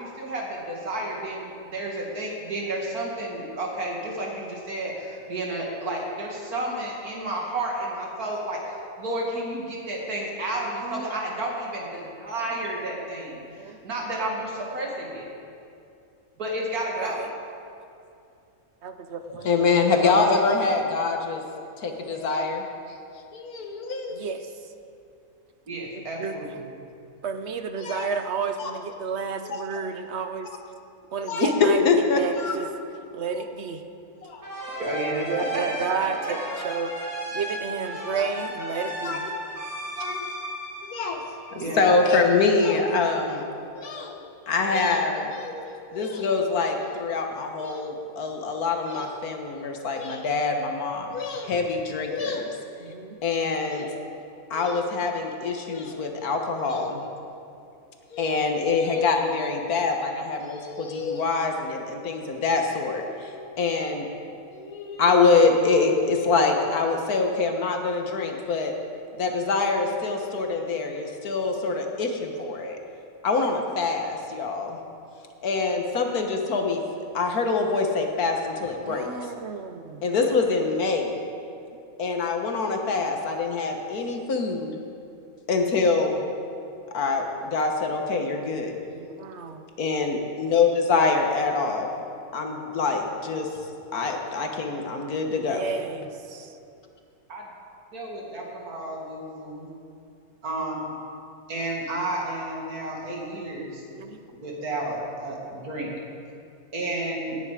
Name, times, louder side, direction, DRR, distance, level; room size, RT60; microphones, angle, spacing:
voice 1, 0.0-15.3 16.4-17.3 20.0-20.2 25.7-26.5 34.8-36.4 41.6-41.9 97.3-97.4 97.9-99.7 100.4-100.8 101.5-103.8 104.4-105.9 106.7-107.4, right 1 dB, 80° right, -1 dB, 2.7 m, -31 dB
voice 2, 10.6-11.1 13.4-13.8 17.0-17.3 18.8-19.5 24.1-24.5 26.0-26.4 27.2-30.5 31.1-31.8 32.2-32.7 33.1-33.8 35.3-36.9 37.3-39.3 52.8-53.2 72.4-72.5 78.9-80.0 88.9-89.7 95.3-96.6 103.9-104.2, right 5 dB, 55° right, 8 dB, 1.0 m, -32 dB
voice 3, 19.4-22.7 23.3-24.3 27.8-28.1 28.6-28.7 29.4-29.6 31.2-32.6 34.2-34.4 35.4-35.6 38.1-38.3 39.0-39.2 40.0-40.2 40.9-41.2 41.5-43.5 43.7-52.6 53.2-54.0 54.5-57.0 58.1-64.1 64.5-68.7 69.2-72.8 73.2-74.8 75.4-76.8 77.1-79.3 80.0-81.1 82.0-84.8 85.5-86.2 86.9-88.7 89.8-91.9 92.3-93.5 93.9-95.7, left 4 dB, 80° left, 3 dB, 1.8 m, -25 dB
sound 1, 34.4-41.8, right 1 dB, 10° right, 4.2 m, -34 dB
17.5 x 9.9 x 4.9 m, 2.6 s
omnidirectional pair, 1.6 m